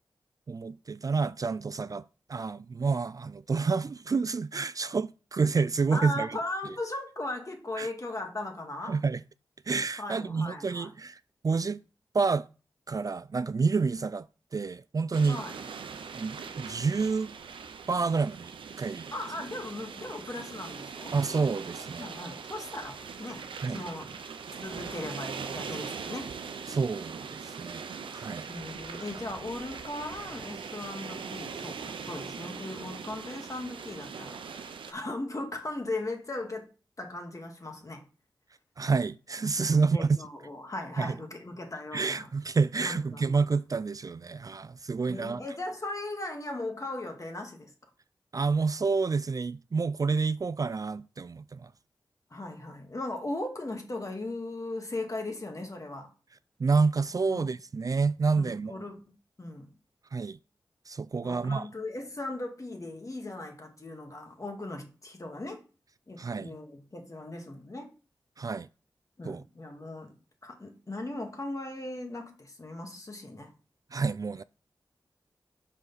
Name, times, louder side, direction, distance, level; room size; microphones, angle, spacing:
voice 1, 0.5-2.0 2.3-6.4 7.8-7.9 8.9-9.2 9.7-11.8 12.1-12.5 12.9-14.3 14.5-15.4 16.1-17.3 17.9-19.1 21.1-22.1 23.6-23.8 26.7-27.8 28.1-28.5 38.8-40.2 41.0-41.2 41.9-45.4 48.3-51.7 56.6-58.8 60.1-60.4 60.9-61.7 66.2-66.6 68.4-68.7 69.2-69.4 73.9-74.4, right 4 dB, 45° right, 0.3 m, -28 dB
voice 2, 5.9-9.0 10.0-10.9 15.3-15.6 19.1-21.2 22.0-24.2 24.6-26.3 28.5-36.7 37.0-38.0 39.7-42.3 42.8-43.2 45.0-47.7 52.3-56.1 57.3-57.5 58.4-59.7 61.2-65.6 66.1-67.9 69.2-70.2 70.4-73.5, left 2 dB, 40° left, 1.9 m, -38 dB
sound 1, 15.1-34.9, right 6 dB, 85° right, 0.7 m, -41 dB
6.4 x 5.1 x 4.0 m
cardioid pair, 40°, 8 cm